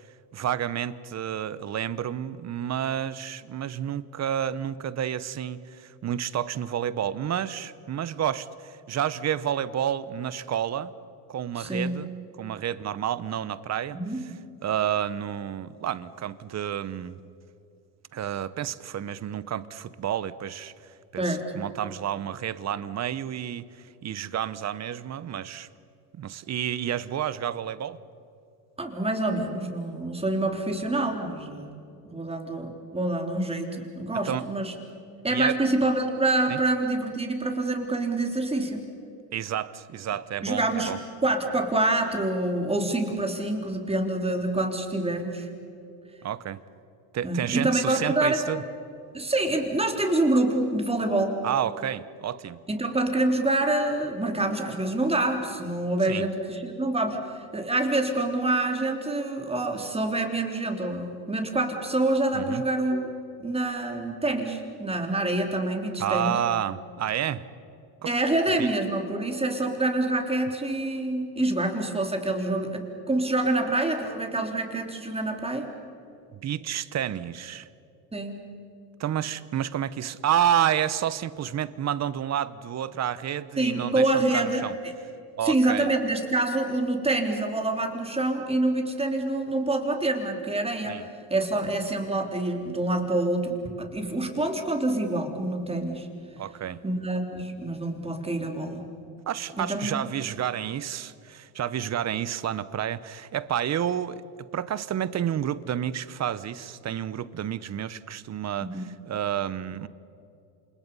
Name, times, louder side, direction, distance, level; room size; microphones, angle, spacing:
voice 1, 0.3-10.9 11.3-12.1 12.4-14.0 14.6-17.2 18.1-25.7 26.2-28.0 34.1-34.5 35.3-35.6 36.5-36.6 39.3-41.0 46.2-46.6 47.1-48.6 51.4-52.6 56.0-56.3 62.3-62.6 66.0-67.4 68.0-68.1 68.6-68.7 76.3-77.7 79.0-84.7 85.4-85.9 90.9-91.0 96.4-96.8 99.3-109.9, right 10 dB, 35° right, 0.9 m, -30 dB
voice 2, 11.6-11.9 13.9-14.2 21.2-21.4 28.8-31.7 32.1-34.7 35.2-38.9 40.4-41.0 41.2-45.5 47.2-48.4 49.1-51.4 52.7-63.1 63.4-66.4 68.1-75.7 78.1-78.4 83.6-84.9 85.4-91.0 91.3-96.1 96.8-98.8 99.6-100.1 108.6-108.9, right 2 dB, 10° right, 3.5 m, -26 dB
28.5 x 26.5 x 5.5 m
supercardioid pair, 110°, 48 cm